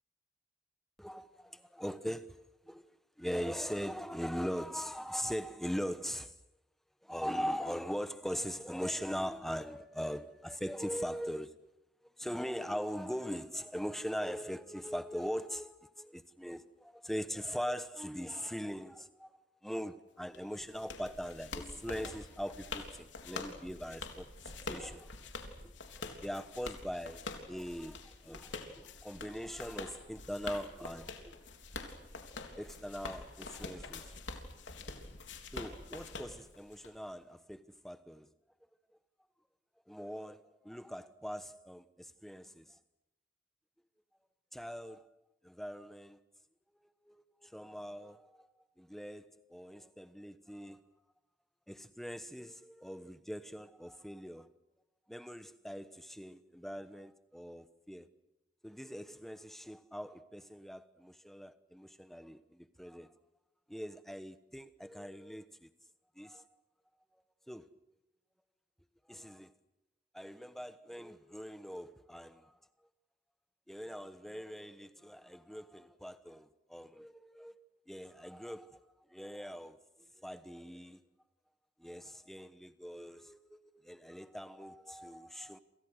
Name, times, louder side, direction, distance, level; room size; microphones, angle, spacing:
voice 1, 1.0-2.4 2.6-6.4 7.0-11.7 12.2-19.4 19.6-24.3 24.7-25.2 25.9-31.4 32.6-34.1 35.5-38.3 39.9-42.8 44.5-45.1 45.4-46.2 47.0-48.5 48.8-50.8 51.7-54.5 55.1-58.1 58.6-63.1 63.7-65.7 66.1-66.5 67.5-67.7 69.1-69.5 70.1-72.6 73.7-78.8 79.1-79.8 80.1-81.0 81.8-85.6, equal, ahead, 1.1 m, -41 dB
sound 1, 20.3-36.9, left 3 dB, 90° left, 3.7 m, -46 dB
29.0 x 28.0 x 6.5 m
head